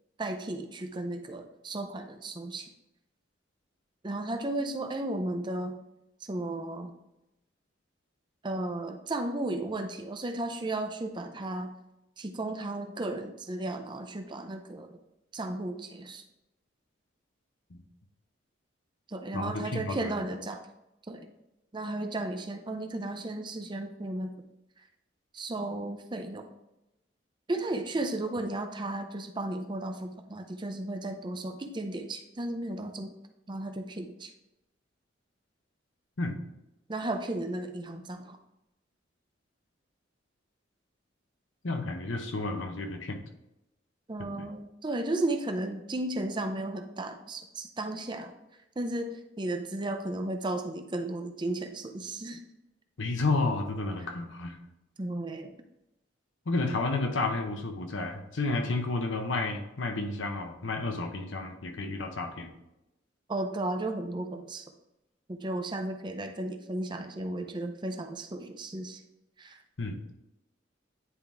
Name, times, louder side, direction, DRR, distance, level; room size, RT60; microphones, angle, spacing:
voice 1, 0.2-2.7 4.0-5.8 6.2-6.9 8.4-11.7 12.2-15.0 15.3-16.2 19.1-20.6 21.1-21.2 21.7-24.3 25.3-26.5 27.5-33.1 33.5-34.3 36.9-38.4 44.1-48.3 48.8-52.4 55.0-55.5 63.3-64.6 65.3-69.0 69.4-69.6, right 2 dB, 25° right, 6 dB, 0.5 m, -34 dB
voice 2, 19.3-20.1 36.2-36.4 41.6-43.2 44.2-44.5 53.0-54.6 56.5-62.5 69.8-70.1, left 3 dB, 85° left, 5 dB, 0.9 m, -31 dB
9.8 x 3.6 x 3.4 m, 0.91 s
head